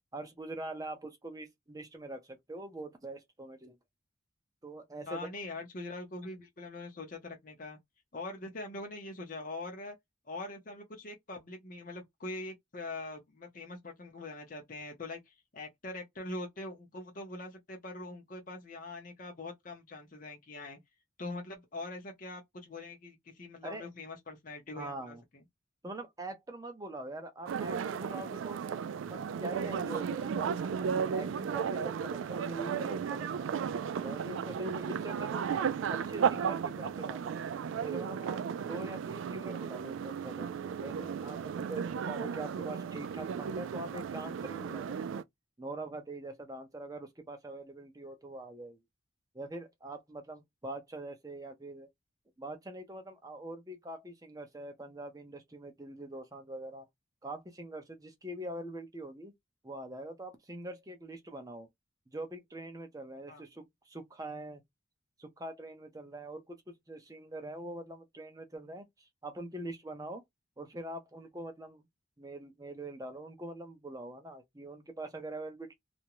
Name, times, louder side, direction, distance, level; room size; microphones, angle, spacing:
voice 1, 0.1-3.8 4.6-5.3 23.6-23.9 24.8-25.2 25.8-33.5 34.0-37.4 37.8-38.4 38.7-40.5 40.8-45.2 45.6-48.8 49.3-51.9 52.4-56.9 57.2-59.3 59.6-61.7 62.1-64.6 65.2-70.2 70.6-71.9 72.2-75.8, right 1 dB, 20° right, 0.6 m, -43 dB
voice 2, 5.1-7.8 8.1-10.0 10.3-20.8 21.2-25.4 34.8-35.0 63.3-63.4, left 2 dB, 45° left, 0.6 m, -43 dB
sound 1, 27.5-45.2, right 7 dB, 80° right, 0.3 m, -35 dB
2.4 x 2.1 x 2.9 m
head